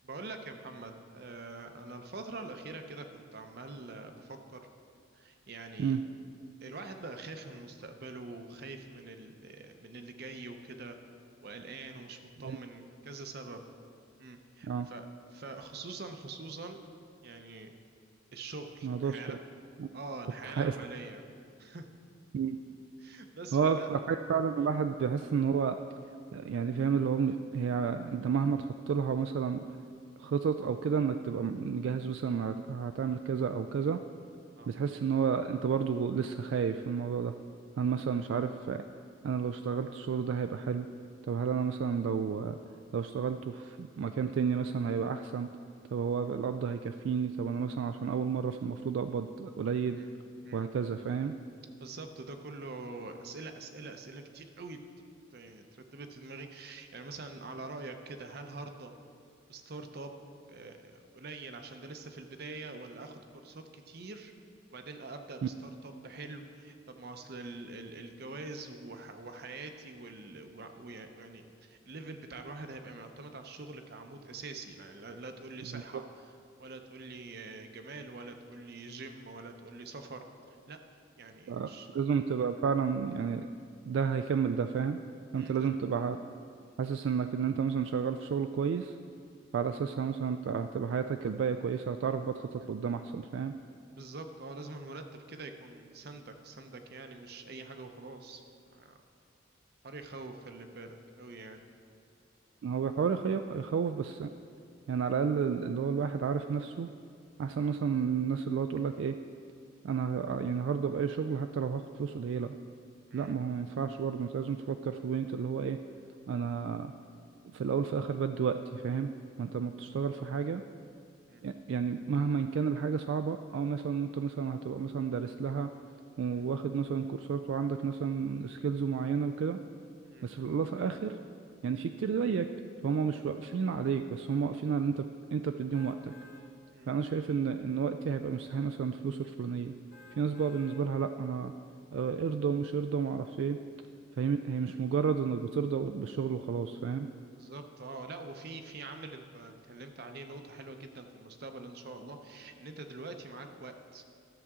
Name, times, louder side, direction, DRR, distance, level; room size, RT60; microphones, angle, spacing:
voice 1, 0.0-4.6 5.1-6.0 6.6-11.0 11.4-13.6 14.2-15.0 15.3-16.9 17.2-17.7 18.3-19.4 19.9-21.2 21.6-21.9 23.0-23.9 24.6-24.7 34.6-34.7 50.0-50.1 50.4-50.7 51.8-54.8 55.3-59.0 59.5-60.2 60.5-64.3 64.7-76.3 76.6-80.2 80.7-80.8 81.2-81.9 85.3-85.7 93.9-98.4 98.7-99.0 99.8-101.7 113.1-113.4 120.0-120.3 121.3-121.4 126.3-126.5 130.1-130.3 133.1-133.2 136.7-136.9 147.3-154.0, right 3 dB, 55° right, 6 dB, 0.7 m, -45 dB
voice 2, 18.8-19.4 19.8-19.9 20.4-20.8 22.3-22.6 23.5-25.7 26.3-29.6 30.2-34.0 34.7-37.3 37.8-38.8 39.2-40.9 41.2-42.6 42.9-45.5 45.9-50.0 50.5-51.3 65.4-65.5 75.6-76.0 81.5-83.5 83.9-85.0 85.3-86.2 86.8-89.0 89.5-93.5 102.6-104.3 104.9-106.9 107.4-109.2 109.8-112.6 113.1-115.8 116.3-116.9 117.4-119.1 119.4-120.6 121.4-125.7 126.2-129.6 130.2-131.2 131.6-132.5 132.8-136.1 136.9-139.7 140.2-141.5 141.9-143.6 144.2-147.1, right 6 dB, 80° right, 8 dB, 0.3 m, -31 dB
sound 1, 135.7-136.4 137.0-137.1 139.9-140.8 141.4-141.5, left 2 dB, 50° left, 1.1 m, -54 dB
13.5 x 7.1 x 3.6 m, 2.3 s
head